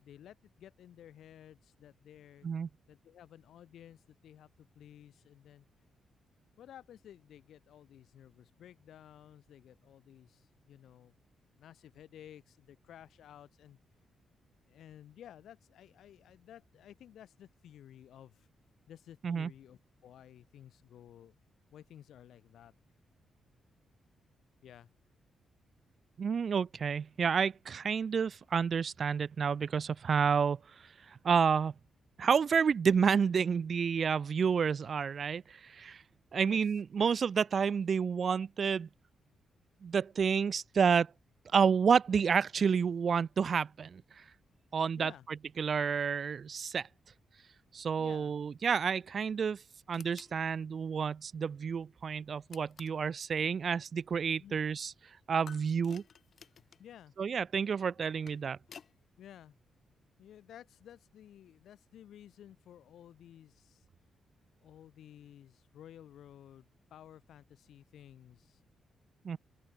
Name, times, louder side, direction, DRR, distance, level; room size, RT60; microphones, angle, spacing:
voice 1, 0.0-2.5 2.9-5.7 6.6-11.1 11.5-13.8 14.7-18.5 18.9-21.4 21.7-22.7 24.6-24.9 36.4-36.6 44.9-45.3 48.0-48.4 54.4-54.6 56.8-57.2 59.2-59.6 60.2-63.8 64.6-68.6, left 10 dB, 75° left, 3.2 m, -54 dB
voice 2, 26.2-30.6 31.1-31.7 32.2-36.0 36.3-38.9 39.8-41.1 41.5-44.0 44.7-45.1 45.6-46.9 47.7-49.6 49.9-54.9 55.3-56.0 57.2-58.6 69.2-69.4, right 6 dB, 40° right, 0.4 m, -30 dB
sound 1, 49.9-50.4 52.5-53.0 55.5-56.9 58.0-58.9, left 7 dB, 45° left, 0.7 m, -54 dB
open air
wide cardioid pair, 170°, 0 cm